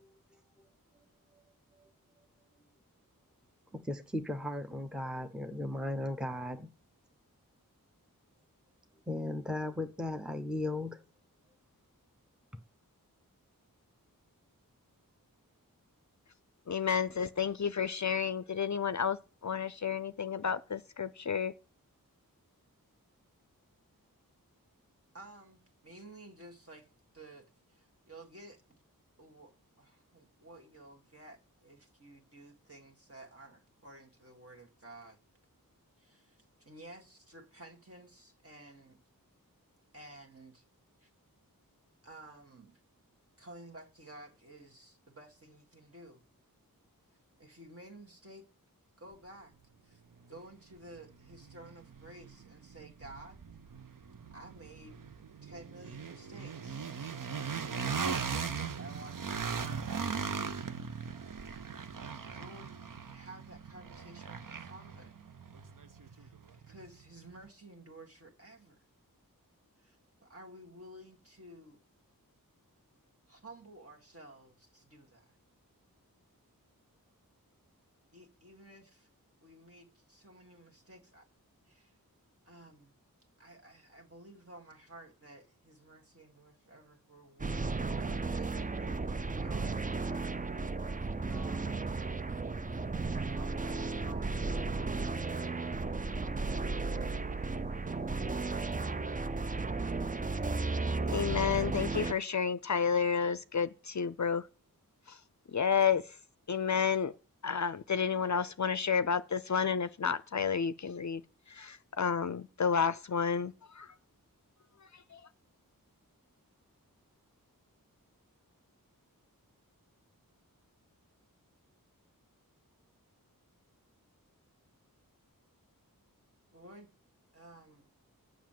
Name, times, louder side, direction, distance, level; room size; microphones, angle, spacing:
voice 1, 3.7-6.7 9.1-11.0, left 1 dB, ahead, 0.9 m, -36 dB
voice 2, 16.7-19.2 19.4-21.5 101.1-104.5 105.1-105.2 105.5-106.2 106.5-107.1 107.4-111.2 111.5-113.9 114.9-115.2, left 6 dB, 55° left, 0.5 m, -31 dB
voice 3, 25.1-26.9 27.1-28.8 29.2-35.2 36.0-39.0 39.9-40.6 41.0-41.1 42.0-42.8 43.4-46.2 47.4-48.5 49.0-49.5 49.8-50.0 50.3-53.5 54.3-55.0 55.4-56.9 57.6-60.5 62.3-62.7 63.1-65.1 66.1-66.3 66.7-68.8 69.8-71.8 73.3-75.3 78.1-79.1 79.4-81.3 81.7-82.0 82.5-82.9 83.4-89.8 91.3-91.8 93.3-94.3 126.5-126.9 127.3-127.9, right 1 dB, 40° right, 2.0 m, -53 dB
sound 1, 50.4-50.5 50.9-66.9, right 6 dB, 65° right, 0.7 m, -39 dB
sound 2, 87.4-102.1, right 3 dB, 25° right, 0.5 m, -34 dB
7.3 x 6.1 x 7.5 m
wide cardioid pair, 50°, 36 cm